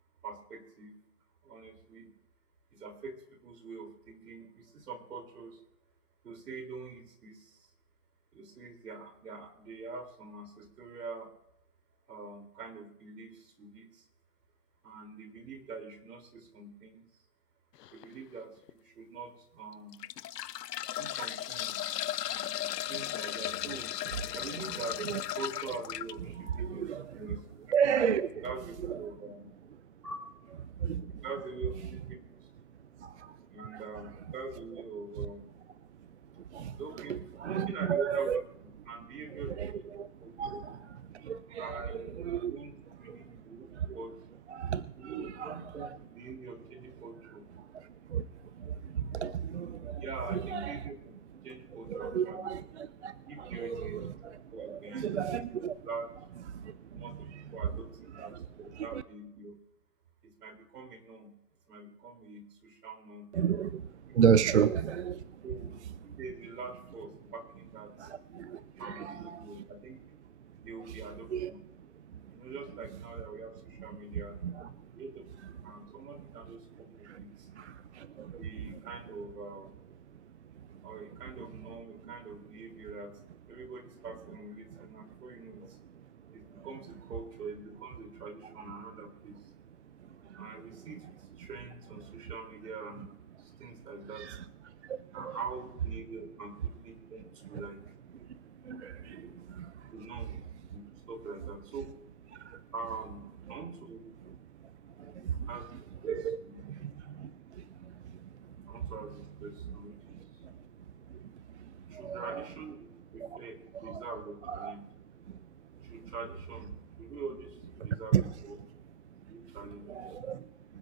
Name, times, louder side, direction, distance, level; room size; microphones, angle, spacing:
voice 1, 0.2-1.0 1.4-2.1 2.7-5.6 6.2-7.7 8.3-11.3 12.1-14.1 14.8-17.2 17.9-20.0 20.9-27.5 28.3-29.5 30.0-30.2 31.1-32.5 33.5-35.5 36.7-38.3 38.6-39.9 40.2-40.6 41.6-44.1 45.0-47.5 50.0-51.1 51.4-52.5 53.3-55.3 55.8-56.1 56.9-59.6 60.2-61.3 61.7-63.3 64.3-64.6 65.4-65.7 66.0-68.1 68.8-70.0 70.6-71.6 72.3-74.4 74.9-77.5 78.4-79.7 80.8-83.2 83.5-85.8 86.3-89.5 90.4-94.4 95.1-97.8 98.9-99.4 99.9-100.4 100.7-101.9 102.7-104.1 105.4-105.7 106.0-106.6 108.7-110.2 111.9-114.9 115.8-117.6 117.8-118.6 119.3-120.0, right 4 dB, 80° right, 3.3 m, -44 dB
sound 1, 17.8-18.0 18.7-18.8 19.7-26.1 27.7-27.8 28.1-28.2, left 12 dB, 80° left, 0.7 m, -36 dB
voice 2, 26.5-27.0 27.7-28.4 28.9-29.0 30.8-31.1 33.0-33.4 36.5-36.8 37.1-38.4 39.6-40.1 40.4-40.8 41.1-41.7 42.2-42.6 43.1-43.2 43.8-44.0 44.5-45.9 48.1-48.3 48.6-50.0 50.3-50.7 51.9-55.8 56.5-56.8 58.2-58.3 58.8-59.0 63.3-65.2 68.0-69.1 71.3-71.5 74.4-74.7 77.0-77.2 77.6-78.4 86.6-86.7 90.3-90.5 94.2-94.4 94.8-95.0 98.3-98.4 98.6-99.2 99.6-99.9 102.3-102.6 105.0-105.5 106.1-106.4 106.8-108.0 108.2-108.3 108.6-108.7 110.4-110.5 111.9-112.4 113.7-114.0 114.6-114.7 118.1-118.2 119.9-120.4, right 8 dB, 50° right, 0.5 m, -32 dB
25.0 x 9.1 x 2.5 m
hypercardioid pair, 170°, 47 cm